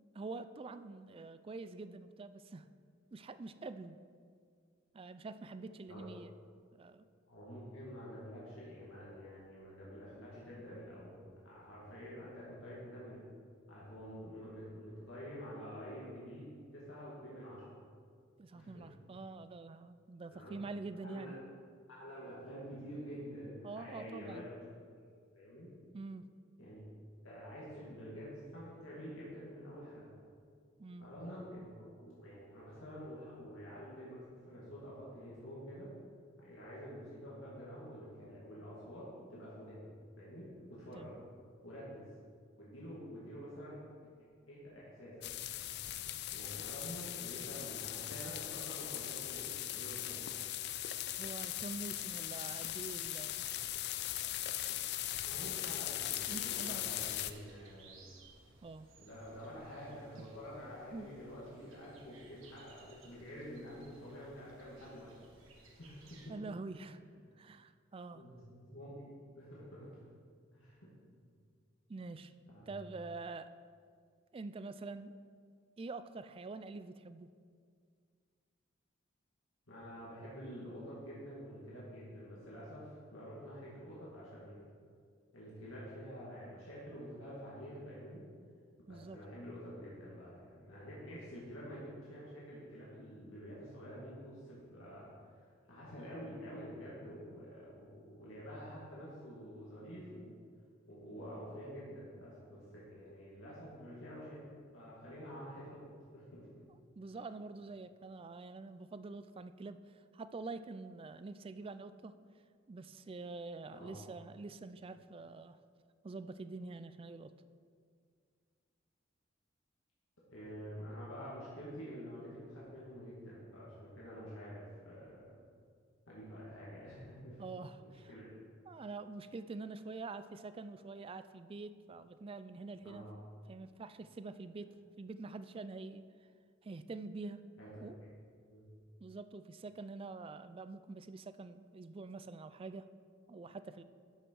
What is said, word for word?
هو طبعا آه، كويس جدا وبتاع، بس مش ح- مش قابله. آه، مش عارف، ما حبيتش الانمي. اه آه، هو ممكن ما عجبلكش ليه، ما يعني ما جابلكش تبدأ من الأول. حرفيا أتاك أون تايتن ده من هو م- مت- متقيم على اي ام دي بي تسعة واتنين من عشرة. تسعة واتنين من عشرة. اه ده ده تقييم عالي جدا يعني. أعلى أعلى من أفلام كتير جدا اه اه حقيقية بقى طبعا. مش تمثيل، فاهمني؟ امم يعني أنت عايز تش- بجد تفهم انت بتعمل ايه بجد من أول حلقة. امم خلاص بقى يعني يعني مثلا وح- ويعلم مثلا صوت احط هيدفون كده، يعني عايز الموسيقى باك جراوند والك... والاصوات تبقى في ودانك، فاهمني؟ طب. واتفرج وركز، واديله واديله مثلا انت احساسك، يعني افهم ان انت م- هتلاقي نفسك اصلا وانت بتحط الهيد- الهيدفون. هو كم موسم ولا قد ايه ال- هم حلقتين هم بس حلقتين يعني. اه ده ده ولا حاجة، أنا بتفرج على أنمي دلوقتي ألف ومئتين حلقة وبيتعرض من ألف وتسعمية وكام كام كام. يا لهوي. اه ممكن. ماشي. طب آه، انت مثلا ايه اكتر حيوان اليف بتحبه؟ انا بحب القطط جدا والكلاب جدا، بس للاسف بروح ناحية القطط عشان الكلاب فيها مشاكل ومختلف عليها، فاهمني؟ بس انا بالظبط. بحب القطط جدا بقى، يعني انا ن- نفسي الكلاب ما يكونش فيها مشاكل. الكلاب البيبيات الصغيرة دي بص بتبقى عسل قوي قوي بجد، و... و... ولعبها حتى نفسه ظريف و... و... ووفية جدا للاسف، بس يعني للاسف بيبقى فيها مشاكل، فخلينا على ناحية القطط. بالظبط، انا برضو زيك. انا يعني انا بفضل القطط عن الكلاب. حتى والله كان نفسي اجيب يعني قطه، بس آه، اه لسه لسه مش عارف آه، اظبط الدنيا يعني عشان اجيب قطه. إيه، انا بقى مشكلتي ان والدتي بتخاف منهم جدا، فعشان كده انا مش عارف آه، اجيب حاجه يعني. اه مشكله. انا مشكلتي ان انا شويه قاعد في سكن وشويه قاعد في البيت، فبتنقل من هنا لهنا، اه فما ينفعش اسيبها في البيت. في البيت ما حدش يعني هي... هيهتم بيها. هتبقى و- إيه؟ بالظبط. وفي السكن هنا بقى ممكن بسيب السكن اسبوع مثلا او حاجه، او حتى في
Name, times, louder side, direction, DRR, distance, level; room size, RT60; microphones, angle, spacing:
voice 1, 0.1-2.7 3.1-4.0 4.9-6.3 6.7-7.1 18.4-21.3 23.6-24.5 25.9-26.3 30.8-31.1 40.9-41.1 51.0-53.3 56.3-56.8 58.6-58.9 60.9-61.1 66.3-67.0 67.4-68.2 71.9-72.3 72.7-73.5 74.3-75.2 75.8-77.3 88.9-89.2 107.0-109.8 110.1-112.1 112.7-115.6 116.0-117.3 127.4-128.1 128.7-133.1 133.5-134.7 135.0-136.1 136.6-137.4 137.8-138.0 139.0-142.9 143.3-143.8, right 3 dB, 30° right, 12 dB, 0.3 m, -46 dB
voice 2, 7.3-13.3 13.7-17.6 18.5-18.9 20.3-20.6 21.0-21.3 21.9-24.5 24.9-25.0 25.3-25.7 26.6-26.8 27.2-30.2 31.0-35.9 36.4-39.8 40.2-41.1 41.6-42.1 42.6-43.8 44.5-45.2 46.3-50.4 55.2-58.0 59.0-66.3 68.1-70.0 70.5-70.9 72.5-72.8 79.7-84.7 85.3-88.2 88.9-95.1 95.3-100.3 100.9-104.4 104.7-105.8 106.1-106.5 113.7-114.0 120.3-125.4 126.1-127.4 128.1-128.3 132.8-133.1 137.6-137.8 138.5-138.6, equal, 85° left, -7 dB, 2.3 m, -48 dB
sound 1, 45.2-57.3, left 13 dB, 55° left, 0.4 m, -39 dB
sound 2, 56.2-66.3, right 3 dB, 85° right, 1.5 m, -60 dB
12.0 x 6.4 x 4.7 m, 2.1 s
head